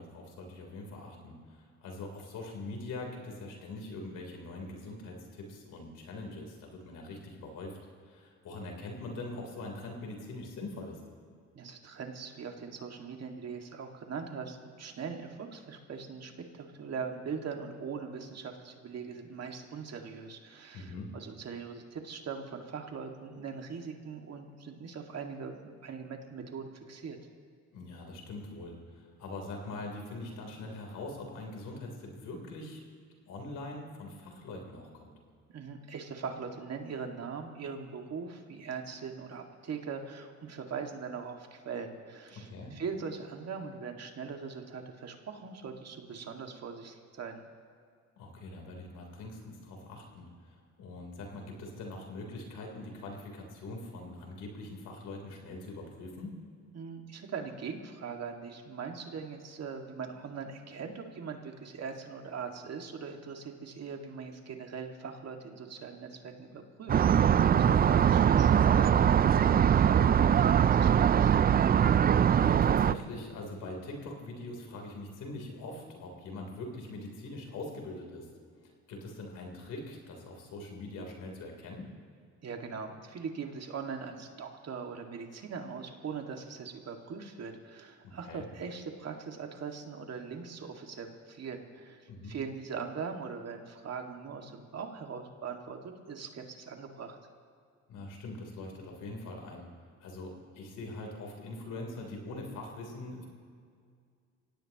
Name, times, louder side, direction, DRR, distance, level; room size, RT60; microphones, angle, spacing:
voice 1, 0.0-7.8 8.1-11.0 20.7-21.1 27.7-32.8 33.3-35.1 42.3-42.7 48.2-56.4 67.5-67.8 71.7-78.3 78.9-81.9 88.0-88.5 92.1-92.4 97.9-99.7 100.0-103.3, left 2 dB, 85° left, 1 dB, 3.5 m, -43 dB
voice 2, 11.5-27.2 35.5-47.4 56.7-71.3 82.4-97.2, right 5 dB, 55° right, 3 dB, 2.0 m, -41 dB
sound 1, 66.9-73.0, right 9 dB, 30° right, 0.4 m, -22 dB
25.0 x 17.0 x 3.0 m, 2.2 s
cardioid pair, 90°, 30 cm